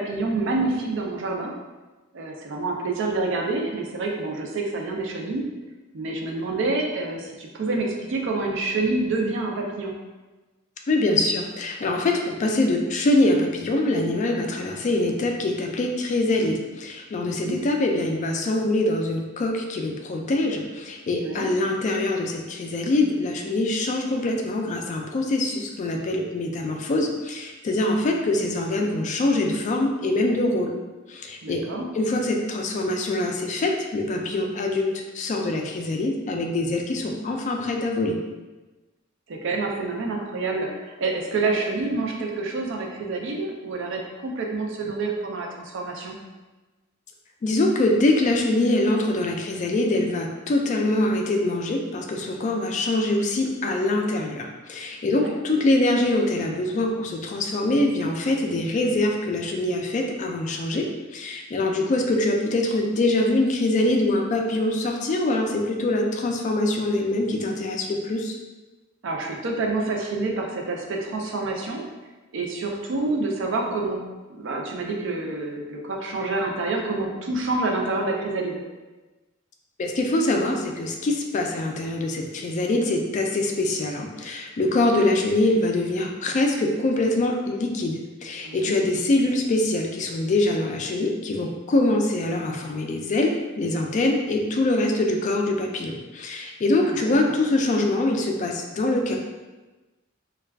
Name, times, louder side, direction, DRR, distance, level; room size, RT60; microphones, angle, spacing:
voice 1, 0.0-1.5 2.1-5.5 5.9-10.0 17.2-17.6 21.1-21.5 31.4-31.8 39.3-46.2 55.0-55.3 61.6-61.9 69.0-71.8 72.3-74.0 74.3-78.6 88.4-88.7 96.8-97.4, right 3 dB, 65° right, 1 dB, 0.4 m, -28 dB
voice 2, 10.9-30.8 31.1-31.6 31.9-38.2 47.4-68.4 79.8-99.2, left 2 dB, 35° left, 1 dB, 0.3 m, -24 dB
2.3 x 2.3 x 3.3 m, 1.2 s
head